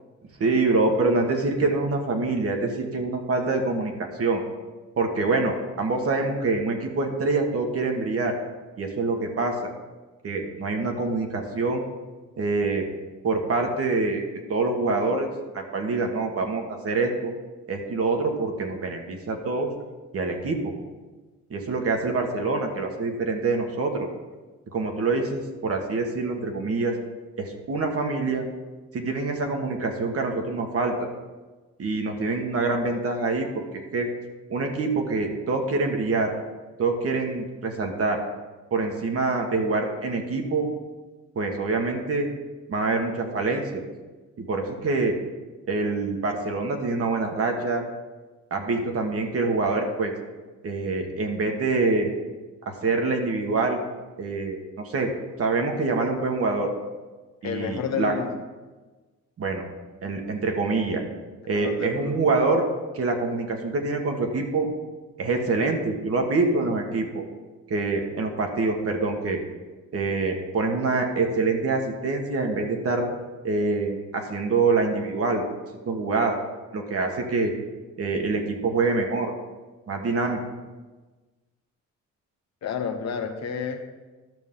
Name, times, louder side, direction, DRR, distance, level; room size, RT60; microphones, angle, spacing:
voice 1, 0.4-4.4 5.0-8.3 8.8-9.7 10.2-11.8 12.4-12.8 13.2-14.2 14.5-15.3 15.5-17.3 17.7-19.7 20.1-20.7 21.5-24.1 24.7-26.9 27.4-28.4 28.9-31.1 31.8-34.1 34.5-36.3 36.8-38.2 38.7-40.7 41.3-42.3 42.7-43.8 44.4-45.1 45.7-47.8 48.5-50.1 50.6-52.1 52.6-53.8 54.2-54.6 54.8-55.1 55.4-56.7 57.4-58.1 59.4-59.6 60.0-61.0 61.5-62.7 62.9-64.7 65.2-67.2 67.7-69.4 69.9-73.1 73.4-75.4 75.8-76.4 76.7-77.5 78.0-79.3 79.9-80.4, right 3 dB, 50° right, 3 dB, 1.5 m, -25 dB
voice 2, 57.4-58.4 61.4-62.2 82.6-83.8, left 6 dB, 60° left, 6 dB, 1.0 m, -30 dB
12.5 x 6.3 x 3.7 m, 1.3 s
cardioid pair, 90°, 30 cm